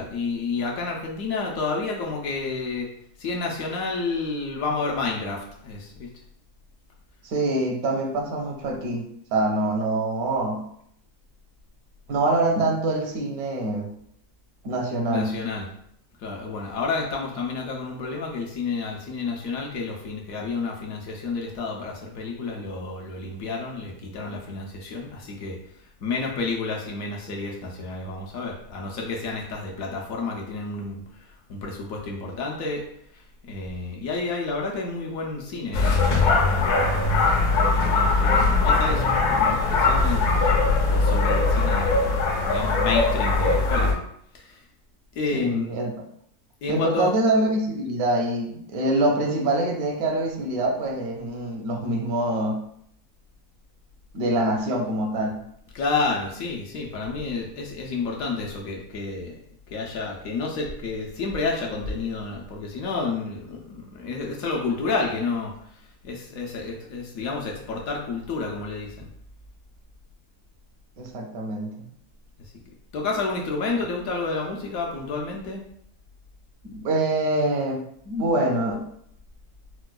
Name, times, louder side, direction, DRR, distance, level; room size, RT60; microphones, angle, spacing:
voice 1, 0.0-2.9 3.2-6.1 15.1-15.7 16.2-25.6 26.0-31.0 31.5-32.8 33.5-40.5 40.9-42.0 42.5-44.0 44.3-44.6 45.1-45.7 46.6-47.1 55.7-59.3 59.7-65.5 66.0-69.1 72.9-75.6, left 4 dB, 70° left, -1 dB, 1.0 m, -30 dB
voice 2, 7.2-10.6 12.1-13.9 14.6-15.3 43.5-43.6 45.3-45.9 46.7-52.6 54.1-55.4 71.0-71.8 73.7-73.8 76.6-78.8, right 2 dB, 75° right, 2 dB, 1.1 m, -25 dB
sound 1, 35.7-43.9, left 3 dB, 85° left, 1.3 m, -21 dB
4.5 x 2.2 x 2.2 m, 0.69 s
omnidirectional pair, 1.7 m